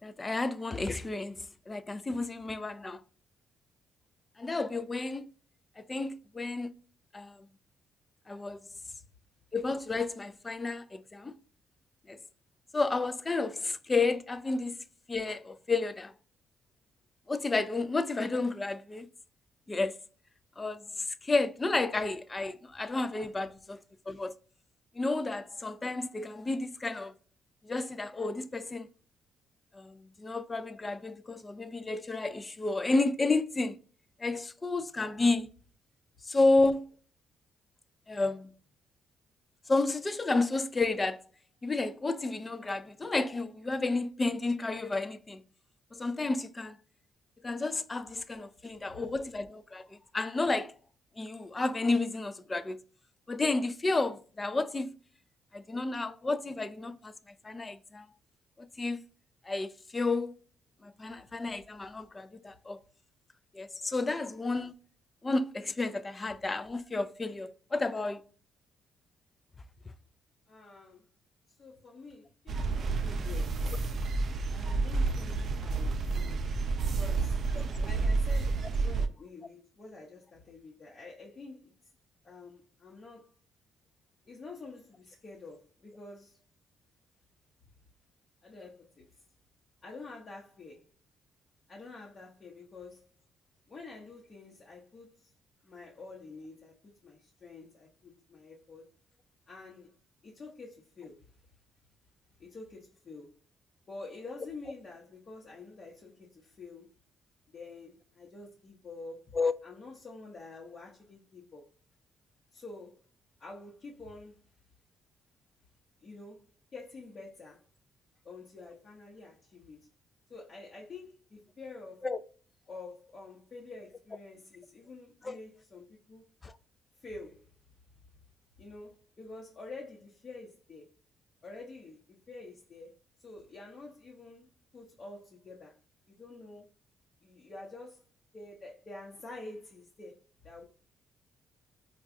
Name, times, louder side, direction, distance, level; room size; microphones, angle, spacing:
voice 1, 0.0-3.0 4.4-5.3 5.8-6.7 7.1-7.5 8.3-8.6 9.5-11.4 12.1-12.2 12.7-16.1 17.3-19.1 19.7-20.0 20.6-23.8 24.1-24.4 25.0-27.1 27.6-28.9 29.7-33.8 34.2-35.5 36.2-36.9 38.1-38.5 39.7-41.2 41.6-45.4 45.9-46.8 47.4-50.7 51.2-52.8 53.3-54.9 55.5-57.1 57.4-58.1 58.6-59.0 59.4-60.3 60.8-62.8 63.5-64.7 65.2-68.2 77.6-77.9 109.3-109.5 122.0-122.2 125.2-125.4 126.4-126.5, left 3 dB, 25° left, 0.4 m, -31 dB
voice 2, 70.5-71.0 71.6-73.6 74.5-76.5 76.9-77.4 77.8-81.7 82.2-83.3 84.3-86.4 88.4-89.1 89.8-90.9 91.7-93.0 93.7-95.3 95.6-98.9 99.5-99.9 100.2-101.3 102.4-103.3 103.9-106.9 107.5-109.4 109.6-111.6 112.5-113.0 113.4-114.4 116.0-116.4 116.7-117.6 118.2-119.9 120.3-122.0 122.7-126.2 127.0-127.5 128.6-130.9 131.4-134.5 134.7-135.7 136.1-136.7 137.2-138.0 138.3-140.1 140.4-140.6, left 3 dB, 40° left, 0.8 m, -48 dB
sound 1, 72.5-79.1, right 3 dB, 55° right, 0.4 m, -30 dB
4.5 x 2.3 x 2.5 m
cardioid pair, 90°, 0 cm